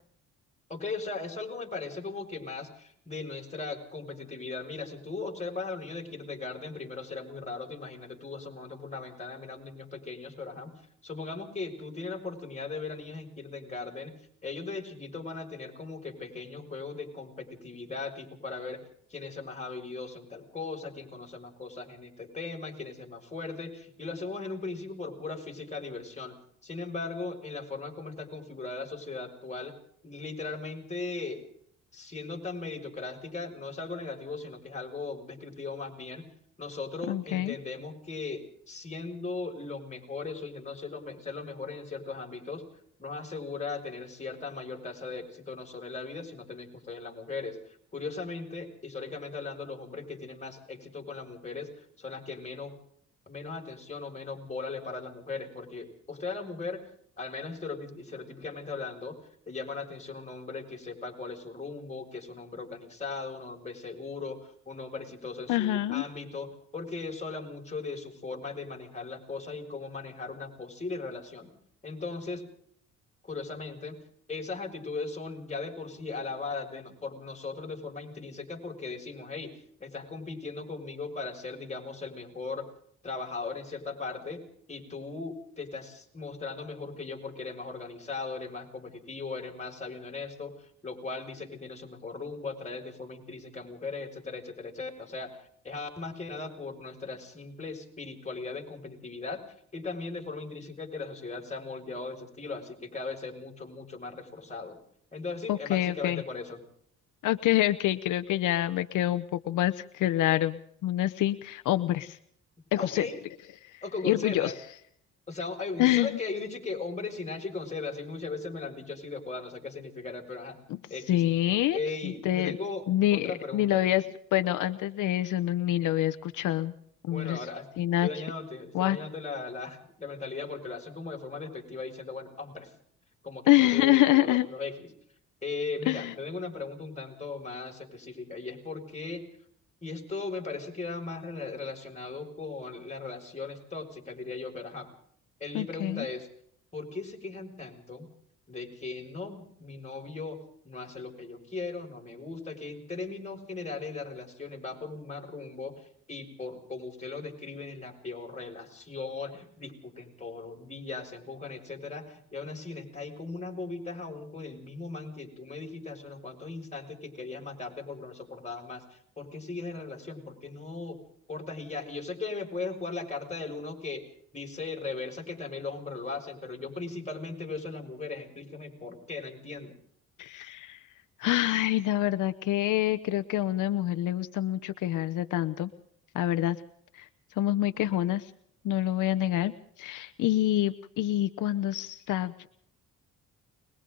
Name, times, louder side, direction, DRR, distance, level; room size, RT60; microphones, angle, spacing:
voice 1, 0.7-10.7 11.0-14.1 14.4-18.8 19.1-26.4 26.6-29.7 30.0-31.4 31.9-36.3 36.6-42.6 43.0-52.8 53.3-56.9 57.2-59.2 59.5-71.5 71.8-72.5 73.3-74.0 74.3-79.5 79.8-82.6 83.0-84.4 84.7-99.4 99.7-104.8 105.1-106.6 112.8-113.2 113.8-114.6 115.3-120.6 120.9-121.2 121.7-123.8 127.1-127.7 128.0-132.7 133.2-134.9 135.4-139.2 139.8-144.9 145.4-146.3 146.7-148.1 148.5-150.4 150.6-171.0 171.3-174.0 174.3-179.7, left 4 dB, 25° left, 2 dB, 6.4 m, -38 dB
voice 2, 37.1-37.6 65.5-66.0 105.5-106.2 107.2-112.2 112.7-113.0 114.0-114.5 115.8-116.2 120.7-120.8 121.1-121.8 122.0-122.6 122.9-124.0 124.3-126.7 127.0-127.5 127.8-128.1 128.7-129.0 133.5-134.5 135.9-136.1 145.5-146.1 180.2-180.8 181.2-185.7 186.1-186.6 186.9-187.1 187.4-188.3 188.6-192.5, left 14 dB, 85° left, 11 dB, 0.9 m, -26 dB
30.0 x 22.0 x 3.9 m, 0.66 s
cardioid pair, 90°, 30 cm